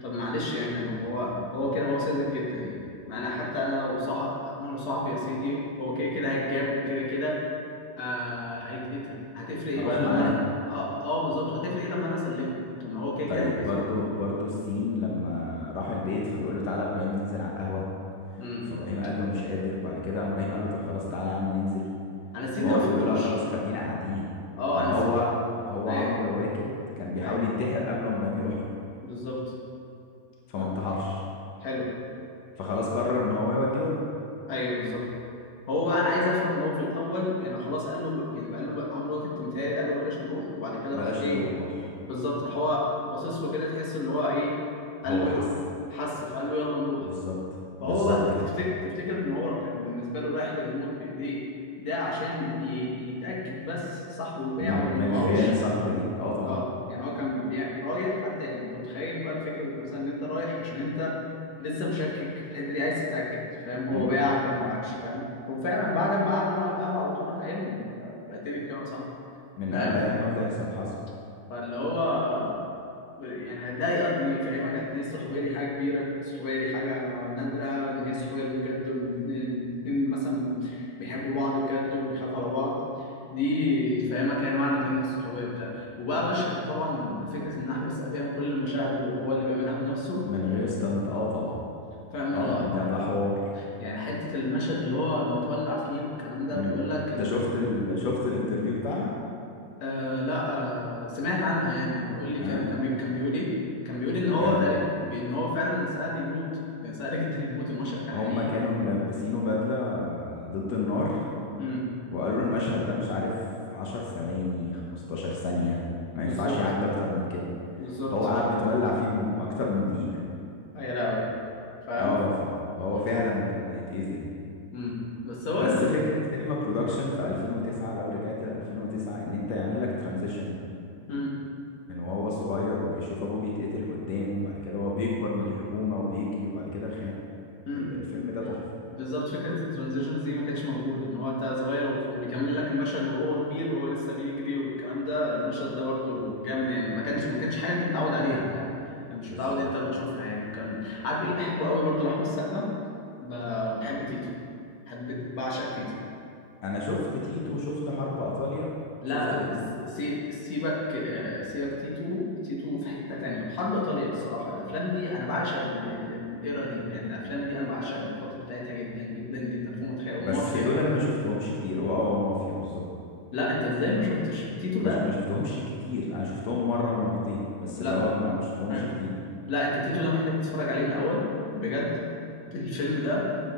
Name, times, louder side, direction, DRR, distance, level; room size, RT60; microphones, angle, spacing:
voice 1, 0.0-2.8 3.1-7.4 8.0-10.4 10.7-12.6 12.8-13.7 18.4-18.7 22.3-23.3 24.6-25.0 25.9-26.1 27.2-27.4 29.0-29.4 30.6-30.7 31.6-31.9 34.5-35.0 35.7-41.4 42.0-44.5 45.0-45.5 45.9-47.1 47.8-48.2 48.6-51.4 51.8-55.5 56.4-61.2 61.6-69.0 69.7-70.0 71.5-72.6 73.2-90.2 92.1-92.6 92.9-93.0 93.8-97.5 99.8-103.5 103.9-106.5 106.8-108.5 111.6-111.8 116.2-116.6 117.8-118.1 120.7-121.3 121.9-122.2 124.7-125.0 125.2-125.9 131.1-131.4 137.7-137.9 138.9-148.7 149.1-152.7 153.2-154.3 154.9-155.9 159.0-159.4 159.9-170.7 173.3-175.0 177.8-178.0 178.7-178.9 179.5-181.2 181.5-181.9 182.5-183.3, left 2 dB, 50° left, -4 dB, 2.5 m, -29 dB
voice 2, 9.8-10.3 13.3-17.8 18.6-21.9 22.6-24.3 24.7-25.3 25.7-28.6 30.5-31.2 32.6-34.0 40.9-41.7 45.0-45.4 47.0-47.3 47.8-48.2 54.6-56.5 63.9-64.1 69.6-70.9 90.2-91.6 92.3-93.4 96.5-96.8 97.2-99.1 102.4-102.7 104.4-104.6 108.1-111.2 112.1-113.4 113.7-115.8 116.1-117.4 118.1-120.2 122.0-124.3 125.6-130.5 131.9-137.1 137.7-138.6 149.2-149.6 156.6-158.7 159.3-159.4 159.8-160.0 170.2-172.8 174.8-179.1, left 3 dB, 70° left, -3 dB, 1.6 m, -29 dB
13.0 x 9.4 x 3.9 m, 2.5 s
omnidirectional pair, 4.7 m